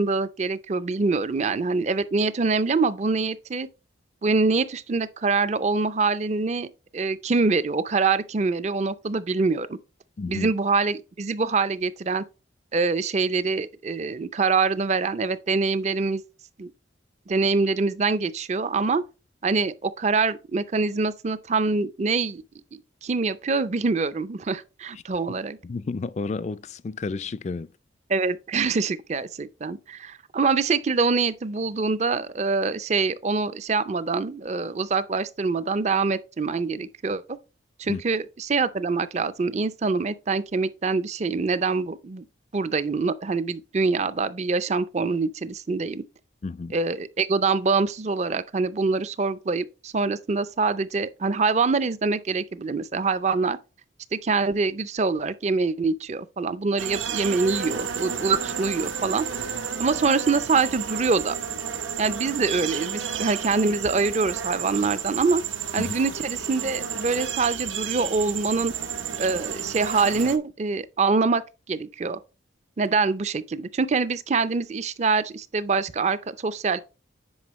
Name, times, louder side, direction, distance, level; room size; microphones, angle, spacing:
voice 1, 0.0-3.7 4.2-9.8 10.3-12.2 12.7-16.2 16.6-16.7 17.3-19.0 19.4-22.4 22.7-25.6 28.1-37.4 37.8-42.2 42.5-46.0 46.7-53.6 54.1-59.3 59.8-61.4 62.0-65.4 65.7-68.7 69.2-71.4 71.7-72.2 72.8-76.8, right 4 dB, 35° right, 0.4 m, -25 dB
voice 2, 10.2-10.5 25.6-27.7 37.9-38.0 46.4-46.7 65.8-66.0, left 3 dB, 35° left, 0.3 m, -31 dB
sound 1, 56.8-70.4, right 8 dB, 85° right, 0.7 m, -31 dB
9.6 x 5.0 x 3.0 m
head